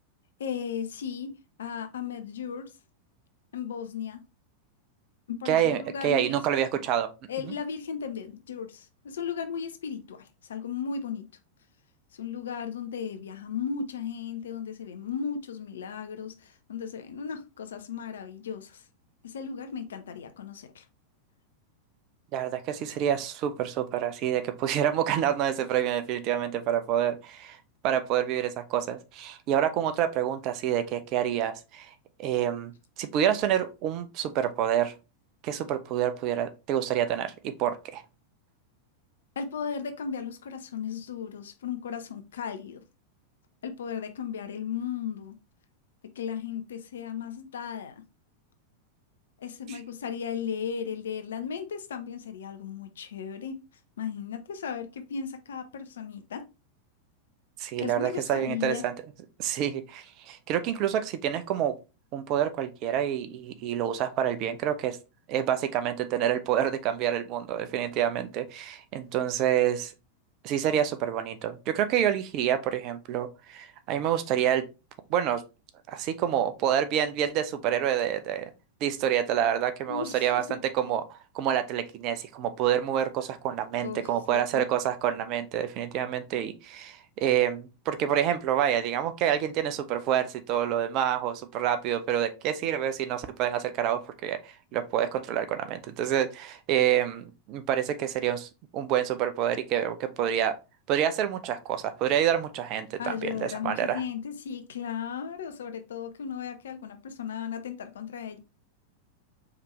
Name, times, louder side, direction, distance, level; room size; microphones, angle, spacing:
voice 1, 0.4-1.3 1.6-2.6 3.5-4.2 5.3-6.4 7.3-11.3 12.1-18.8 19.2-20.8 39.4-42.8 43.6-45.4 46.1-48.0 49.4-53.6 54.0-56.5 57.8-58.9 79.9-80.4 83.8-84.0 84.3-84.7 103.0-108.4, left 7 dB, 65° left, 0.7 m, -35 dB
voice 2, 5.5-7.1 7.5-7.6 22.3-27.6 27.8-31.9 32.2-32.7 33.0-34.9 35.4-38.0 57.6-58.9 59.4-61.7 62.1-65.0 65.3-69.9 70.4-74.6 75.1-75.4 75.9-78.5 78.8-100.5 100.9-104.0, right 10 dB, 40° right, 0.7 m, -27 dB
4.7 x 3.5 x 3.1 m
figure-of-eight pair, 90°, 0 cm